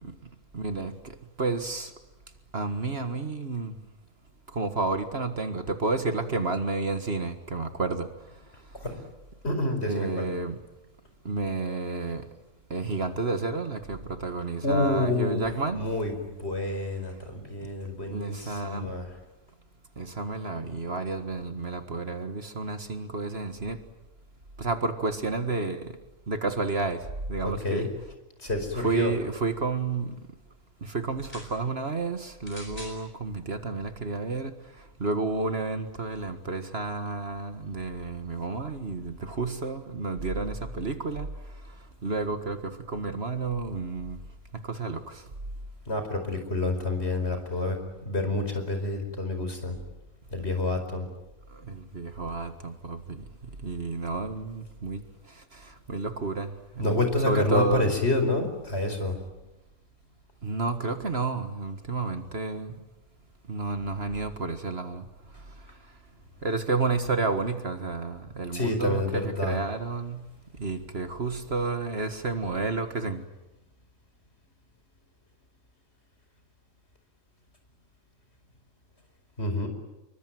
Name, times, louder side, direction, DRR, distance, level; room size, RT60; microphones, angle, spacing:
voice 1, 0.5-1.9 2.5-3.8 4.5-8.1 9.8-10.6 11.3-12.2 12.7-15.8 18.1-18.9 20.0-23.8 24.6-26.0 26.3-27.9 28.7-30.2 30.8-34.5 35.0-41.3 42.0-44.2 44.6-45.2 51.6-53.2 53.6-55.0 55.5-56.5 56.8-57.9 60.4-62.8 63.5-65.1 66.4-70.2 70.6-73.2, right 3 dB, 50° right, 8 dB, 1.9 m, -31 dB
voice 2, 9.4-10.3 14.6-15.4 15.7-19.1 27.4-27.9 28.4-29.1 45.9-47.8 48.0-49.8 50.3-51.1 56.8-59.2 68.5-69.6 79.4-79.7, left 2 dB, 50° left, 6 dB, 5.1 m, -28 dB
sound 1, 31.1-31.5 32.4-33.0 33.9-34.0, left 1 dB, 25° left, 7.3 m, -45 dB
27.0 x 23.5 x 9.2 m, 0.99 s
omnidirectional pair, 1.4 m